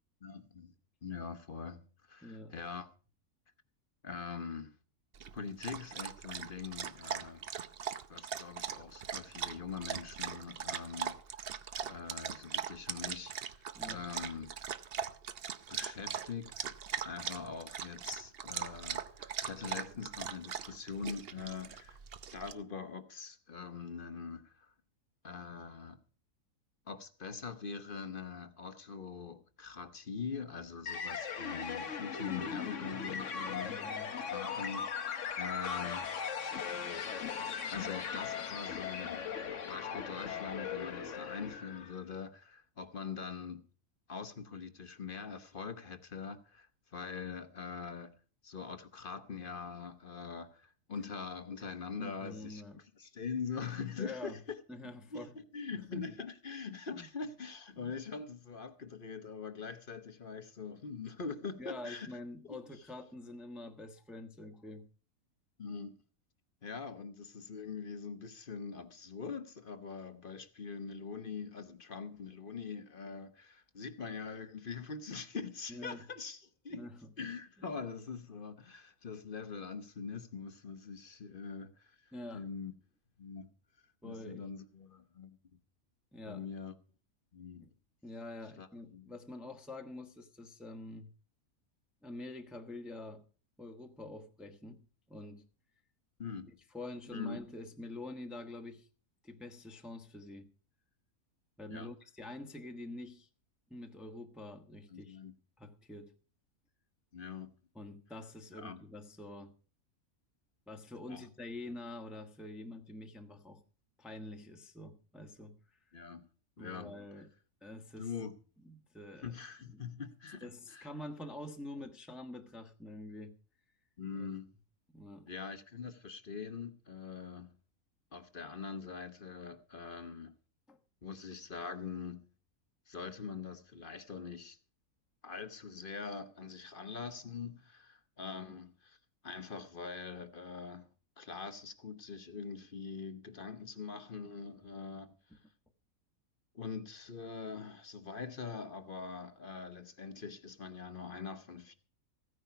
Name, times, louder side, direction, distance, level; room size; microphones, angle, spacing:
voice 1, 0.2-0.7 1.0-1.8 2.1-2.9 4.0-4.7 5.3-7.4 8.1-11.5 11.9-14.5 15.7-16.8 17.0-22.0 22.3-24.7 25.2-26.0 26.9-36.1 37.6-39.3 39.7-43.6 44.1-48.1 48.4-54.6 55.1-62.1 62.5-62.6 65.6-65.9 66.6-76.8 77.2-82.0 82.3-82.7 83.2-83.5 84.0-85.4 86.3-86.7 87.3-87.7 88.6-89.1 96.2-96.5 97.1-97.4 101.7-101.9 104.9-105.3 107.1-107.5 108.5-108.8 111.1-111.3 115.9-116.3 116.6-116.9 118.0-118.3 119.2-120.9 124.0-124.5 125.3-127.5 128.1-130.3 131.0-132.3 132.9-134.6 135.2-139.0 139.2-140.9 141.2-145.1 146.5-151.7, left 5 dB, 40° left, 1.1 m, -43 dB
voice 2, 2.2-2.5 13.7-14.0 33.6-34.1 52.0-52.8 54.0-54.4 54.7-55.4 55.7-56.0 56.9-57.1 61.6-64.9 75.7-76.1 76.7-77.1 77.6-77.7 82.1-82.5 84.0-84.5 86.1-86.5 87.6-87.7 88.0-91.1 92.0-93.2 93.6-95.5 96.7-98.9 99.2-100.5 101.6-103.3 103.7-105.2 105.6-106.1 107.7-109.5 110.7-113.6 114.0-116.0 116.6-117.3 117.6-118.1 118.6-119.3 119.7-119.8 120.4-123.4 124.1-124.3 124.9-125.3 130.7-130.8 138.4-138.5, left 2 dB, ahead, 1.1 m, -46 dB
Dog, 5.1-22.5, right 8 dB, 50° right, 0.9 m, -40 dB
sound 1, 30.9-42.0, left 7 dB, 60° left, 1.4 m, -38 dB
15.5 x 9.8 x 5.8 m
omnidirectional pair, 1.5 m